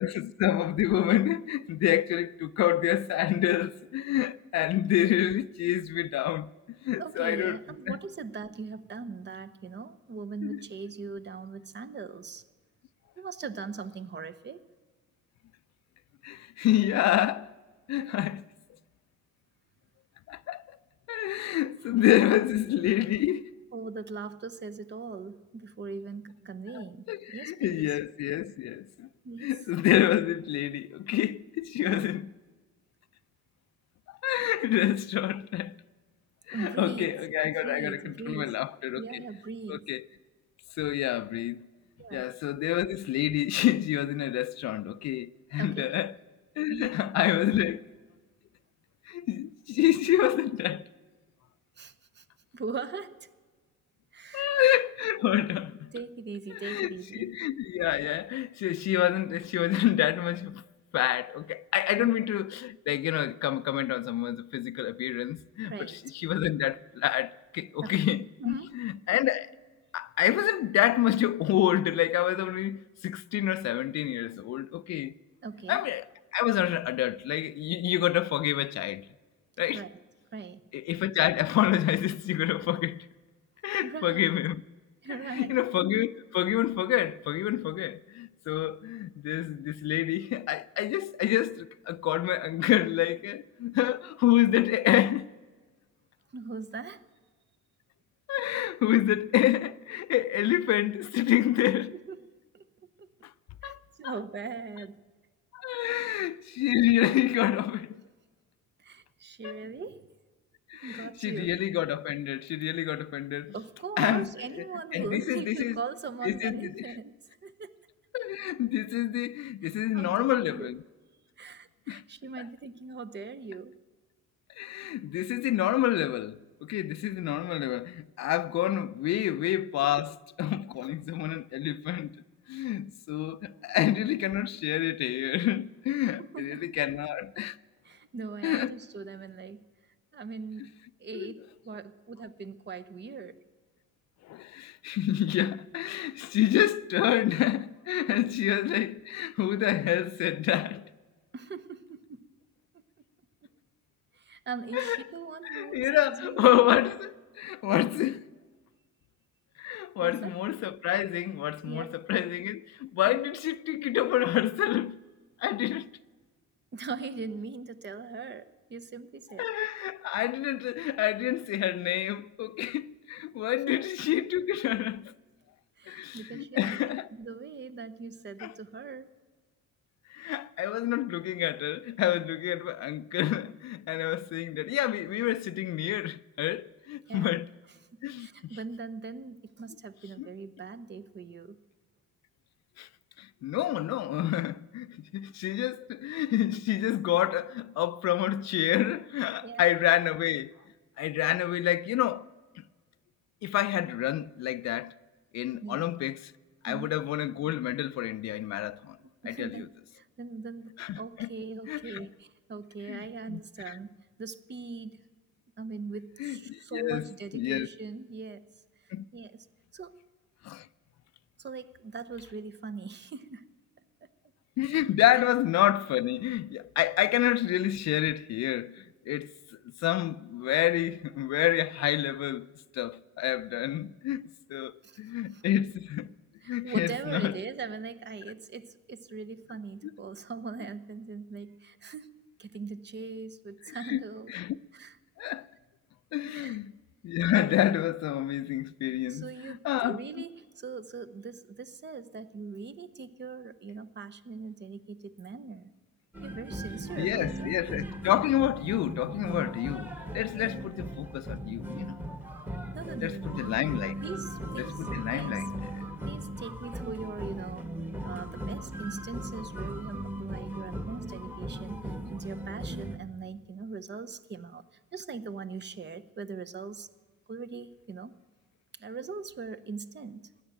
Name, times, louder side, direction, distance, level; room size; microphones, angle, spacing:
voice 1, 0.0-6.5 6.8-7.6 7.9-8.0 10.4-10.6 16.2-17.5 17.9-18.4 20.3-20.6 21.1-23.4 26.7-29.1 29.4-32.3 34.1-35.7 36.5-39.2 39.7-40.0 40.8-41.7 42.1-46.1 46.6-47.8 49.1-50.8 54.3-55.9 56.5-60.6 60.9-65.7 66.1-69.5 69.9-75.1 75.7-76.0 76.3-79.1 79.6-79.8 80.7-83.1 83.6-84.6 85.3-95.3 98.3-101.9 103.2-103.3 103.6-104.1 105.5-107.9 109.4-109.6 110.7-113.5 114.0-114.3 114.6-114.7 114.9-115.8 116.2-116.8 118.1-120.8 121.9-122.0 124.6-132.1 132.5-137.6 138.4-138.7 141.1-141.3 144.2-150.9 154.7-155.0 155.4-158.2 159.6-165.0 165.4-165.9 169.4-175.1 175.9-177.1 178.4-178.5 180.1-187.5 188.0-188.3 190.2-190.3 192.8-192.9 193.2-200.5 201.0-202.3 203.4-204.9 205.3-206.3 206.6-209.0 209.3-209.7 210.8-211.3 211.7-212.1 212.9-213.4 213.7-213.8 216.2-217.1 217.3-217.7 218.9-219.0 220.4-220.7 224.6-229.3 229.8-232.5 232.7-236.1 236.5-237.3 243.7-244.0 244.3-244.6 245.2-245.5 246.1-246.7 247.0-250.0 257.0-262.0 263.0-263.9 264.6-265.4, left 13 dB, 65° left, 0.4 m, -28 dB
voice 2, 7.0-12.4 13.2-14.6 21.4-21.5 23.7-27.9 29.2-29.5 31.8-32.1 36.5-37.1 37.4-38.5 38.9-39.9 42.0-42.3 45.6-45.9 46.7-46.9 51.8-52.2 52.5-53.3 54.1-54.5 55.9-57.3 62.0-62.1 65.6-66.0 67.8-68.0 68.4-68.8 75.4-75.9 79.7-80.0 80.3-80.6 83.8-84.3 85.0-85.6 96.3-97.0 101.9-102.2 102.5-102.6 103.0-103.3 103.6-105.0 105.9-106.2 108.8-110.1 110.7-111.5 113.5-117.7 119.6-120.7 121.4-123.8 129.2-129.3 132.5-132.7 133.6-133.7 136.2-136.7 137.8-139.7 140.1-143.4 151.3-152.3 154.1-155.9 156.2-156.5 160.0-160.3 161.6-161.9 163.0-163.2 166.7-169.5 173.7-173.8 175.8-176.8 177.1-179.1 187.1-187.3 188.2-191.6 199.4-199.7 205.6-205.9 206.7-207.0 209.0-209.6 209.9-215.1 215.6-218.4 219.1-219.4 219.7-220.0 221.4-223.5 234.8-235.0 235.3-235.5 236.4-244.3 244.7-245.0 246.3-246.6 249.0-255.7 256.2-257.5 262.6-263.6 264.0-265.4 266.1-267.7 268.0-274.6 274.9-276.9 277.3-278.2 278.7-280.3, right 4 dB, 35° right, 0.8 m, -40 dB
sound 1, 256.1-273.0, right 1 dB, 5° right, 1.4 m, -38 dB
16.0 x 10.0 x 9.0 m
cardioid pair, 90°, 30 cm